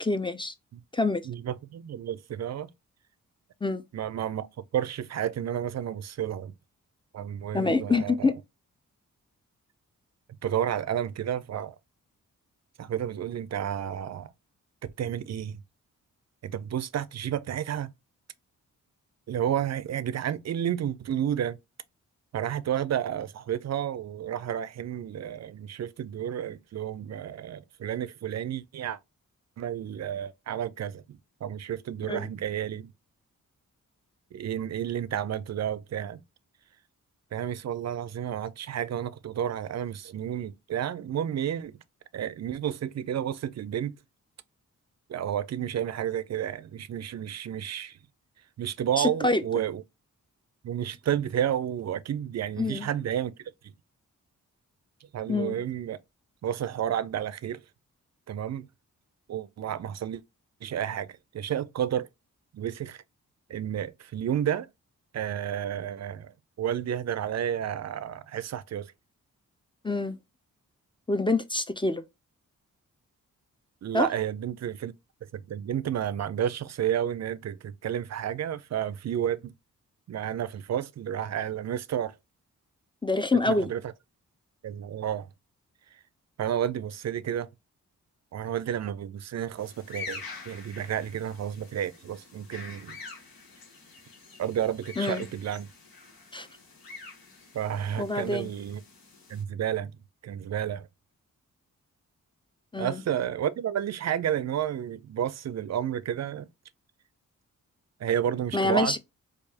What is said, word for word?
اوكي ماشي، كمل. مش بحبها بس فاهمة. مم. ما ما ما افكرش في حياتي ان انا مثلا ابص لها. المهم، تمام. آه، بدور على القلم كده، فصاحبتها بتقول لي: انت انت بتعمل ايه؟ انت بتبص تحت الجيبه بتاعتها، اللي هو يا جدعان ايه اللي انتوا بتقولوه ده؟ فراحت واخده صاحبتها وراح رايحين ل- من شرفة الدور، قالت لهم: آه، فلان الفلاني عمل آه، عمل كذا. فمن شرفة الدور راحت مم. جايه لي: ايه ايه اللي انت عملته ده وبتاع؟ يا ميس والله العظيم ما عملتش حاجة، وأنا كنت بدور على قلم السنون وبتاع. المهم إيه، آه، الميس بصت لي كده، بصت للبنت. لا هو أكيد مش هيعمل حاجة زي كده، يعني مش مش مش مش مش مش طباعه الطيب. و- ومش الطيب بتاعه، وأكيد يعني مفيش مم. حد هيعمل كده فيه. مم. المهم، خلاص الحوار عدى على خير. تمام. وما ما حصليش أي حاجة. يشاء القدر وسخ إن في اليوم ده آه والدي يهدر عليا حصة احتياطي. مم. والبنت تشتكي له. لا، صح. هي البنت في البنت ما, ما عندهاش شخصية أوي إن هي تت- تتكلم في حاجة. ففي واد معانا في الفصل راح قال: يا مستر، ده رخم ابن قوي. حضرتك كذا. اه فأنا والدي بص لي كده، وأنا والدي لما بيبص لي خلاص بترعب، يعني بيبرق لي كده، أنا خلاص بترعب، خلاص ممكن أرض يا رب تتشق مم. وتبلعني. فكان وبعدين. ال... كان زبالة، كان زبالة. مم. بس والدي ما قاليش حاجة، لأن هو بص للأمر كده: هي برضو مش ما يعملش. طباعك.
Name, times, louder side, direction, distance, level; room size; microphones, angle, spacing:
voice 1, 0.0-0.5 0.9-1.3 3.6-3.8 7.5-8.3 32.1-32.3 49.0-49.4 52.6-52.9 55.3-55.6 69.8-70.2 71.1-72.0 73.9-74.1 83.0-83.7 95.0-95.3 96.3-96.5 98.0-98.5 102.7-103.0 108.5-109.0, left 3 dB, 15° left, 0.5 m, -26 dB
voice 2, 1.2-2.7 3.9-4.5 4.7-6.5 7.1-8.3 10.4-11.8 12.8-14.3 15.0-15.6 16.4-17.9 19.3-21.6 22.3-29.0 29.6-32.9 34.3-36.2 37.3-41.8 42.1-44.0 45.1-48.0 48.6-49.8 50.6-53.7 55.0-56.0 56.4-57.6 58.3-58.7 59.3-60.2 60.6-62.1 62.5-63.0 63.5-64.7 65.1-66.3 66.6-68.9 73.8-74.9 75.2-79.5 80.1-82.2 83.5-83.8 84.6-85.3 85.9-86.0 86.4-87.5 88.3-93.0 94.4-95.7 97.5-98.8 99.3-99.9 100.2-100.9 102.8-106.5 108.0-108.9, right 10 dB, 50° right, 0.4 m, -31 dB
sound 1, 89.6-99.4, left 4 dB, 90° left, 1.2 m, -46 dB
4.6 x 2.4 x 2.8 m
cardioid pair, 45°, 35 cm